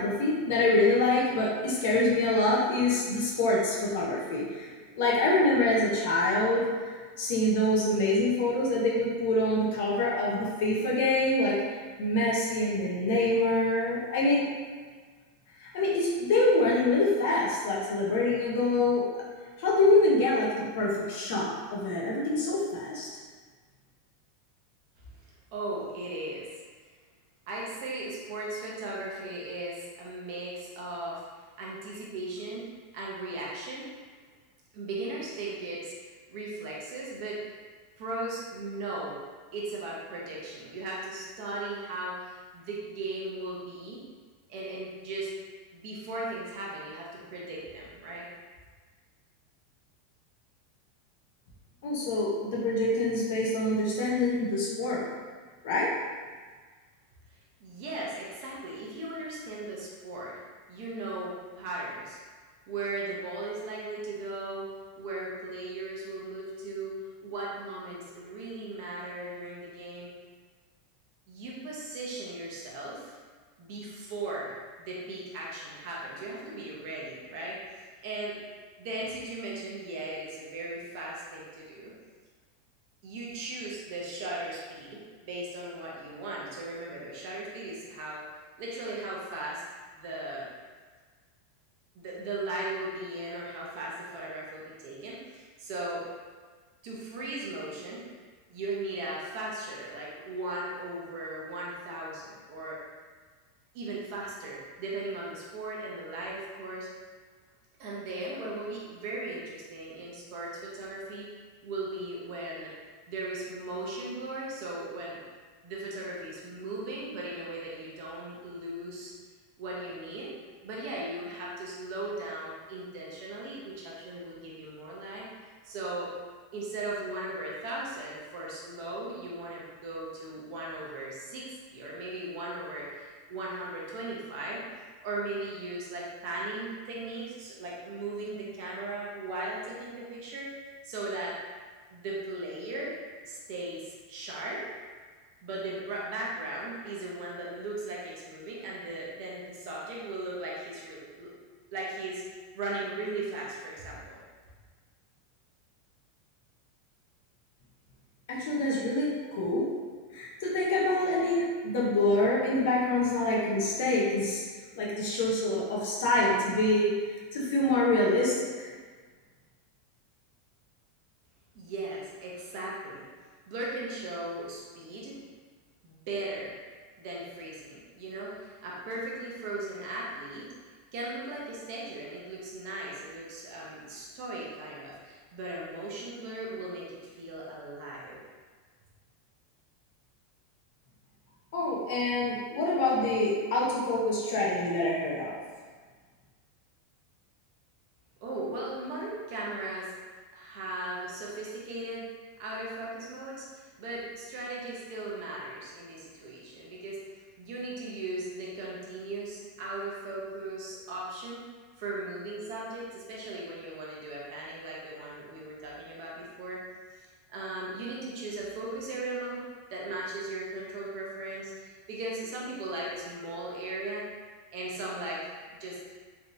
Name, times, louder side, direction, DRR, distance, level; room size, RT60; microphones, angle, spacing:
voice 1, 0.0-4.7 4.9-14.4 15.6-19.0 19.6-23.1 51.8-55.0 55.6-55.9 158.3-159.7 160.1-164.4 164.7-168.7 191.5-195.4, left 2 dB, 60° left, -4 dB, 0.8 m, -26 dB
voice 2, 25.5-26.6 27.5-33.9 34.7-37.6 38.0-39.2 39.5-44.0 44.5-45.3 45.7-48.3 57.6-60.4 60.7-62.2 62.7-64.7 65.0-70.1 71.3-73.2 73.6-78.4 78.8-81.9 83.0-88.2 88.6-89.6 89.9-90.5 91.9-96.0 96.8-98.1 98.5-102.8 103.7-106.9 107.8-111.3 111.6-112.7 113.1-115.2 115.6-119.1 119.6-120.3 120.6-126.1 126.5-134.6 135.0-140.5 140.8-141.3 141.9-143.0 143.2-144.7 145.4-151.3 151.7-154.2 171.5-173.1 173.5-175.2 175.8-176.6 177.0-188.2 198.2-199.9 200.3-202.1 202.4-207.0 207.4-211.4 211.8-216.6 216.9-219.4 219.7-224.0 224.5-225.3 225.6-225.8, right 2 dB, 45° right, -4 dB, 0.7 m, -37 dB
3.4 x 2.8 x 2.6 m, 1.5 s
supercardioid pair, 175°, 0 cm